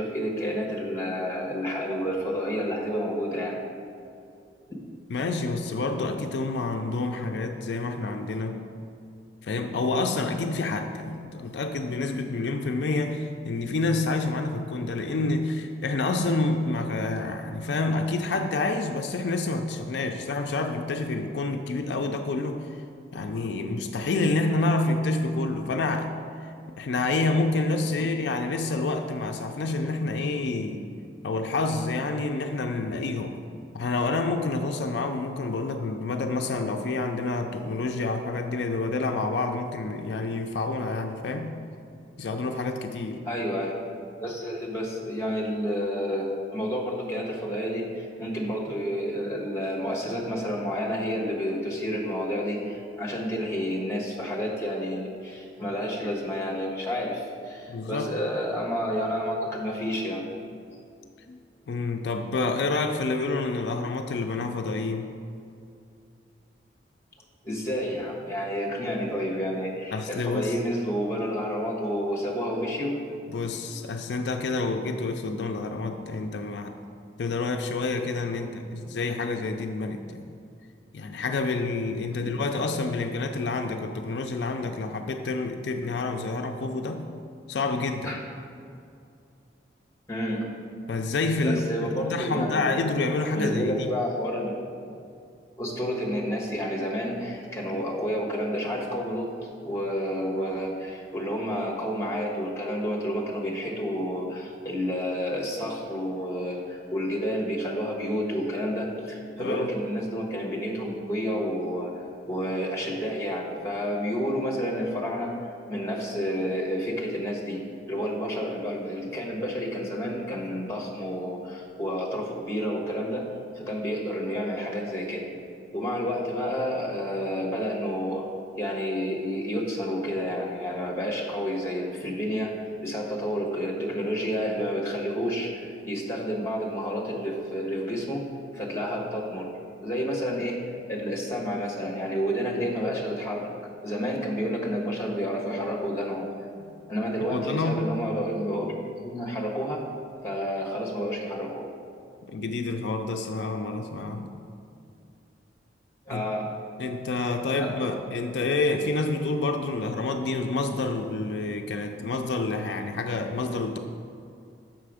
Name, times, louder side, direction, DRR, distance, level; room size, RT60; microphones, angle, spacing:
voice 1, 0.0-3.6 43.2-43.8 44.2-60.3 67.4-73.0 78.3-78.4 82.2-82.3 88.0-88.2 90.1-90.5 91.4-92.8 93.3-94.6 95.6-99.3 99.6-115.3 115.7-117.6 117.9-123.3 123.5-125.3 125.7-128.3 128.6-132.5 132.8-139.5 139.8-140.6 140.9-143.5 143.8-146.3 146.9-149.8 150.2-151.7 156.1-156.5 157.6-158.0, equal, 15° left, -2 dB, 1.2 m, -30 dB
voice 2, 5.1-8.6 9.4-22.8 23.1-26.2 26.4-30.8 31.2-33.4 33.7-41.6 42.2-43.2 57.7-58.1 61.3-61.4 61.7-65.1 69.9-70.6 73.3-76.8 77.2-80.4 80.9-87.1 87.5-88.1 90.9-93.9 109.4-109.7 117.9-118.0 146.6-146.8 147.3-148.0 152.3-154.3 156.1-156.2 156.8-163.8, left 3 dB, 75° left, 5 dB, 0.4 m, -28 dB
6.7 x 6.1 x 4.9 m, 2.5 s
head